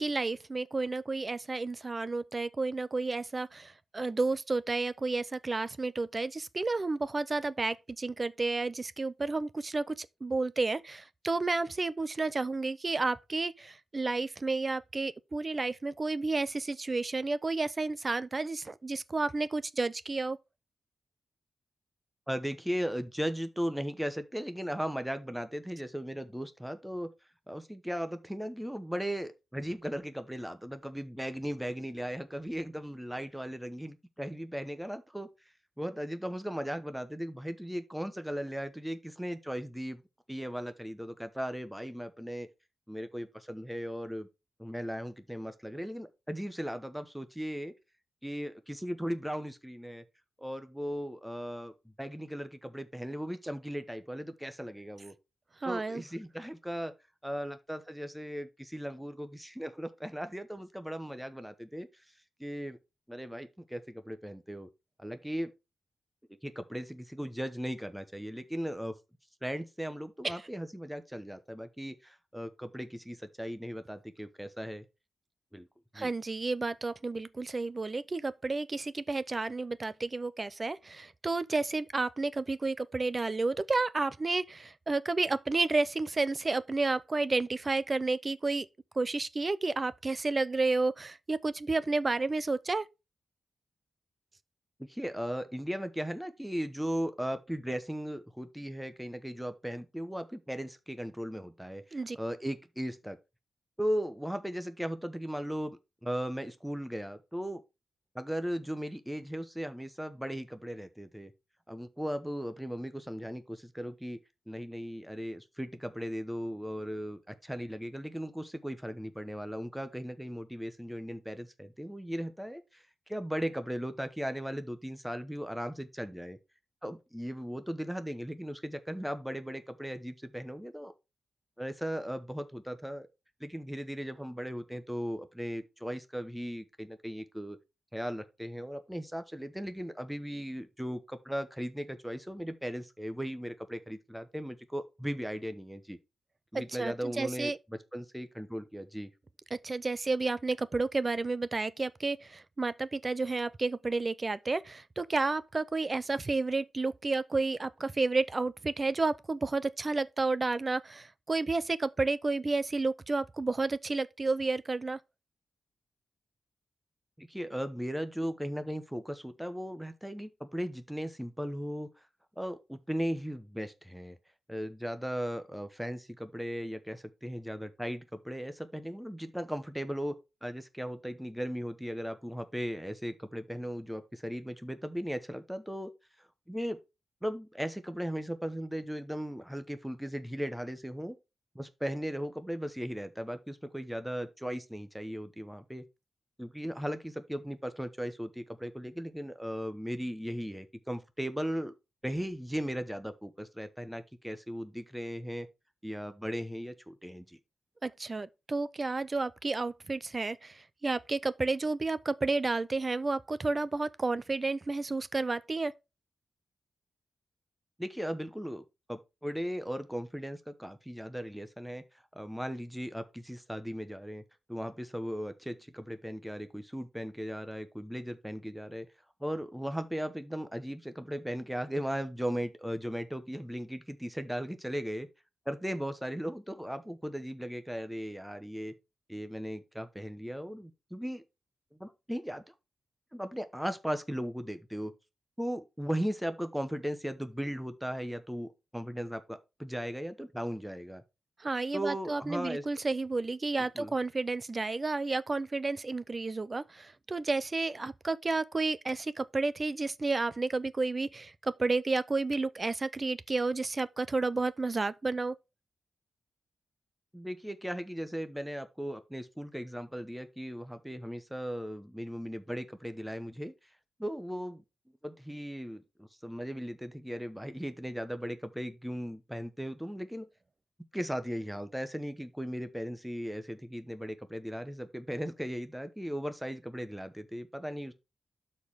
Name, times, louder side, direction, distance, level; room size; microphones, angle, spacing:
voice 1, 0.0-20.4 55.6-56.0 70.2-70.4 76.0-88.7 89.0-92.9 101.9-102.2 146.8-147.6 149.5-165.0 207.8-215.7 251.4-265.3, right 3 dB, 30° right, 0.5 m, -31 dB
voice 2, 22.3-27.1 27.5-35.3 35.8-40.0 40.3-42.5 42.9-44.3 44.6-47.7 48.2-50.0 50.4-55.1 55.6-56.9 57.2-61.9 62.4-62.8 63.1-64.7 65.0-65.5 66.4-68.9 69.4-74.8 75.5-75.7 75.9-76.1 94.8-103.2 103.8-107.6 108.1-111.3 111.7-114.2 114.5-126.4 126.8-130.9 131.6-133.1 133.4-137.6 137.9-146.0 146.5-149.1 167.2-171.9 172.4-174.2 174.5-180.1 180.4-185.9 186.5-186.8 187.2-191.2 191.5-195.8 196.4-201.7 202.0-205.5 205.8-207.4 217.8-218.6 218.9-221.8 222.1-224.2 224.5-228.9 229.2-235.1 235.5-238.7 239.1-241.2 241.8-242.4 243.1-244.9 245.4-251.0 251.7-252.6 253.7-253.9 267.1-273.5 274.0-274.6 275.0-280.3 280.9-287.9, equal, 5° right, 0.9 m, -37 dB
12.0 x 4.4 x 3.5 m
wide cardioid pair, 110°, 0 cm